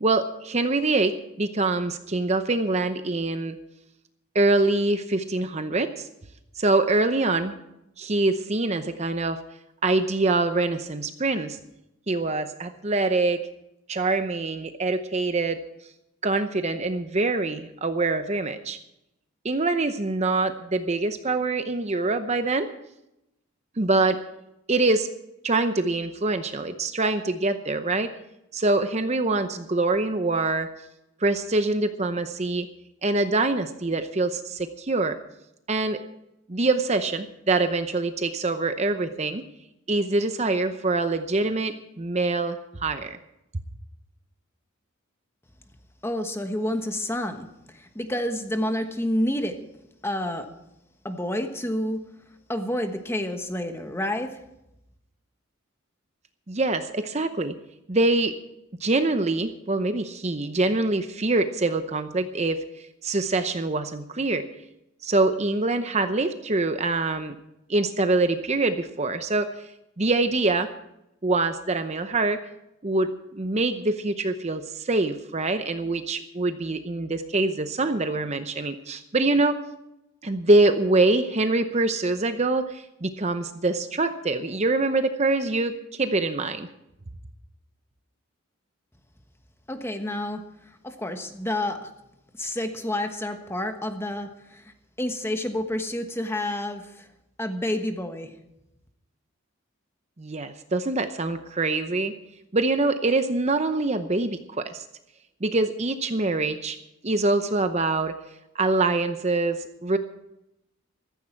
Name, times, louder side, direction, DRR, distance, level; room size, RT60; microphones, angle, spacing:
voice 1, 0.0-3.6 4.3-6.1 6.6-7.5 8.0-9.4 9.8-11.6 12.1-13.5 13.9-15.6 16.2-18.8 19.4-22.7 23.8-24.2 24.7-25.1 25.4-28.1 28.5-30.7 31.2-32.7 33.0-35.2 35.7-36.0 36.5-39.4 39.9-43.2 56.5-57.6 57.9-58.3 58.8-62.6 63.0-64.4 65.0-67.4 67.7-69.7 70.0-70.7 71.2-72.4 72.8-79.6 80.2-86.7 100.2-102.1 102.5-104.8 105.4-106.8 107.0-108.1 108.5-110.0, right 2 dB, 30° right, 9 dB, 0.7 m, -24 dB
voice 2, 46.0-49.6 50.0-50.5 51.0-52.0 52.5-54.4 89.7-91.9 92.4-94.7 95.0-97.1 97.4-98.3, left 1 dB, 10° left, 6 dB, 1.2 m, -29 dB
15.0 x 14.0 x 4.5 m, 0.86 s
head